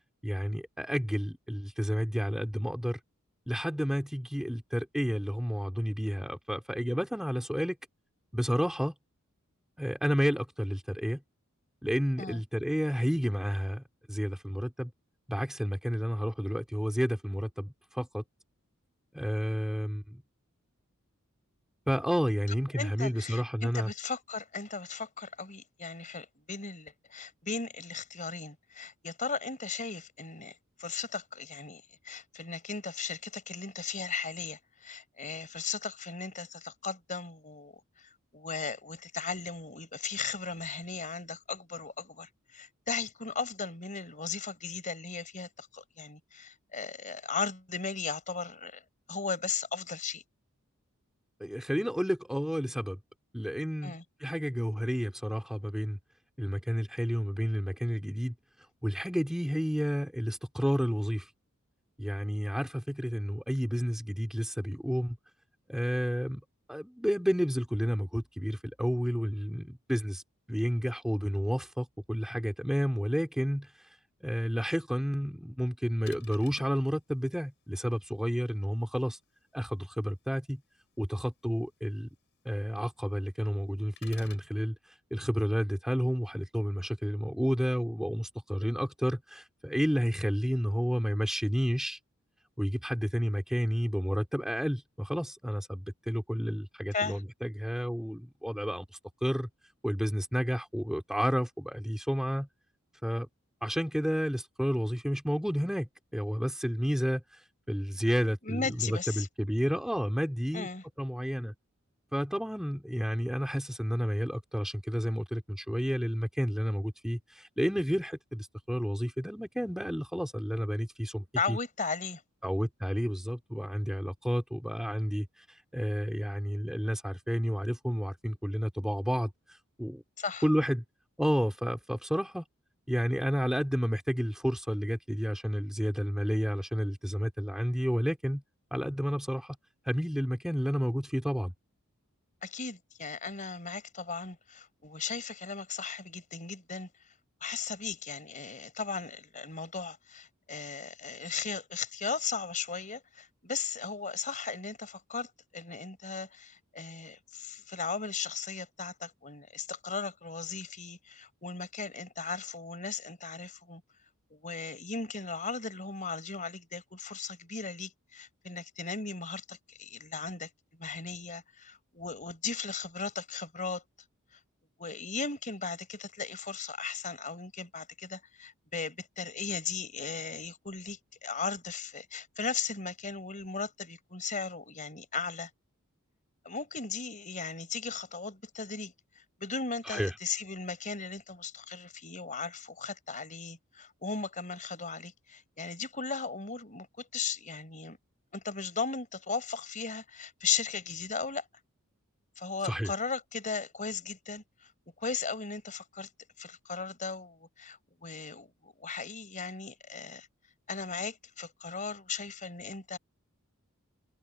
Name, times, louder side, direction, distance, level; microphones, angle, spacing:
voice 1, 0.2-3.0 3.5-7.8 8.3-8.9 9.8-11.2 11.8-14.9 15.3-18.2 19.1-20.2 21.9-23.9 51.4-53.0 53.3-53.9 54.2-56.0 56.4-58.3 58.8-61.3 62.0-65.2 65.7-66.4 66.7-70.2 70.5-74.0 74.2-79.2 79.5-80.6 81.0-82.1 82.4-84.7 85.1-92.0 92.6-98.9 99.2-99.5 99.8-102.5 103.0-103.3 103.6-110.7 111.0-111.5 112.1-121.6 122.4-130.0 130.4-130.8 131.2-132.4 132.9-138.4 138.7-139.6 139.9-141.5 189.9-190.1 202.6-202.9, equal, ahead, 3.1 m, -31 dB
voice 2, 22.7-48.8 49.1-50.2 53.8-54.0 96.9-97.2 108.4-109.3 110.5-110.8 121.4-122.2 130.2-130.4 142.4-146.9 147.4-163.8 164.3-173.8 174.8-185.5 186.4-198.0 198.3-201.4 202.4-204.7 205.0-206.1 206.4-210.3 210.7-213.0, left 5 dB, 35° left, 4.7 m, -37 dB
sound 1, 76.1-76.9 84.0-84.5, left 5 dB, 55° left, 7.5 m, -49 dB
head